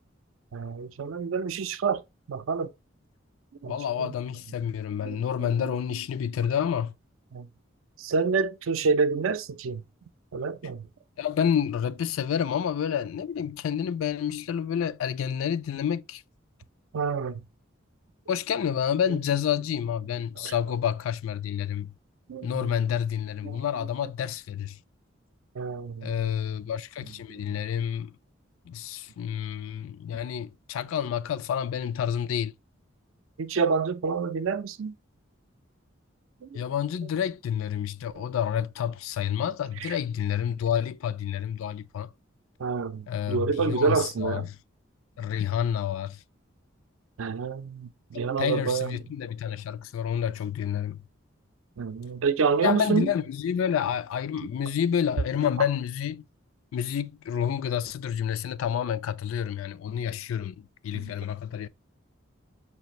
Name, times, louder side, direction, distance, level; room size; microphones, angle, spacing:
voice 1, 0.5-2.0 2.3-2.7 3.6-4.2 5.0-5.7 7.3-7.5 8.0-9.8 10.3-10.9 16.9-17.4 19.1-19.2 20.4-20.5 22.3-22.7 23.4-23.6 25.6-26.3 27.3-27.6 33.4-34.9 36.4-36.6 38.1-38.2 39.8-40.0 42.6-44.5 47.2-49.0 51.8-53.1 60.9-61.1, right 5 dB, 85° right, 0.4 m, -28 dB
voice 2, 3.6-6.9 11.2-16.2 18.3-21.9 22.4-24.8 26.0-28.1 28.7-32.5 36.5-42.1 43.1-44.5 45.2-46.2 48.4-51.0 52.6-56.2 56.7-61.7, left 8 dB, 85° left, 0.3 m, -29 dB
5.3 x 2.5 x 2.9 m
head